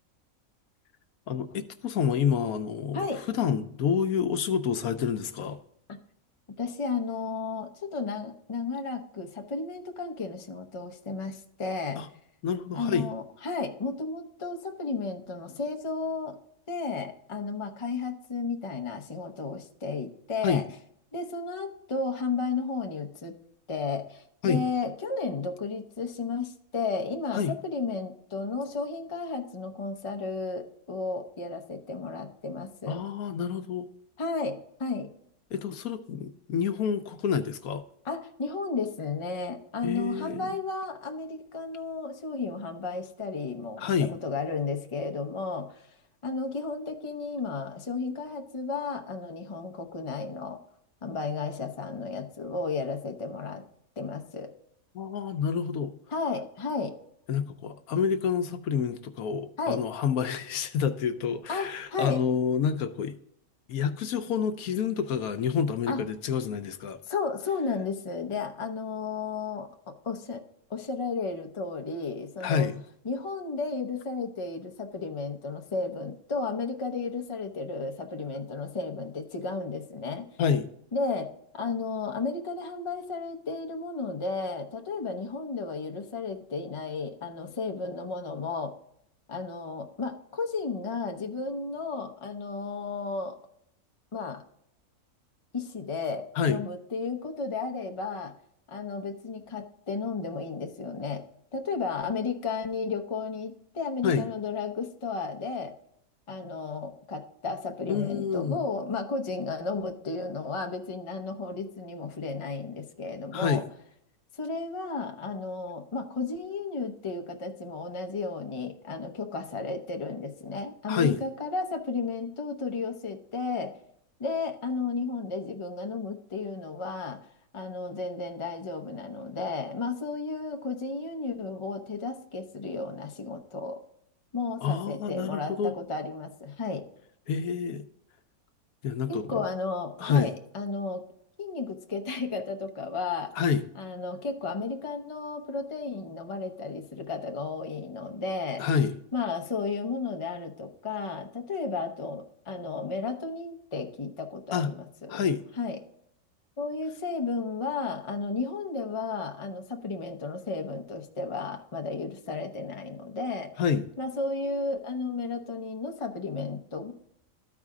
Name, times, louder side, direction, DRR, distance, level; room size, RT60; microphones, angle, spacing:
voice 1, 1.3-5.6 12.0-12.1 12.4-13.1 20.4-20.6 24.4-24.6 27.3-27.5 32.9-33.9 35.5-37.8 39.8-40.5 43.8-44.1 54.9-55.9 57.3-63.1 63.7-67.0 72.4-72.8 80.4-80.7 96.4-96.6 104.0-104.3 107.9-108.6 113.3-113.6 120.9-121.2 134.6-135.7 137.3-137.8 138.8-139.4 140.0-140.3 143.4-143.6 148.6-149.0 154.5-154.7 155.1-155.4 163.6-163.9, left 7 dB, 75° left, 9 dB, 1.1 m, -28 dB
voice 2, 6.6-12.0 12.7-16.4 16.7-20.6 21.1-23.3 23.7-33.0 34.2-35.1 38.0-45.9 46.2-50.6 51.0-53.6 54.0-54.5 56.1-56.9 59.6-59.8 61.5-62.2 65.9-66.0 67.1-70.4 70.7-72.7 73.0-80.3 80.9-81.3 81.5-88.7 89.3-93.4 94.1-94.4 95.5-98.3 98.7-101.2 101.5-105.7 106.3-113.6 114.3-123.7 124.2-127.2 127.5-133.8 134.3-136.8 139.1-141.0 141.4-143.3 143.8-148.6 149.1-155.2 155.6-155.8 156.6-163.5 164.0-166.9, left 4 dB, 30° left, 5 dB, 0.6 m, -33 dB
13.0 x 4.8 x 3.6 m, 0.72 s
omnidirectional pair, 1.5 m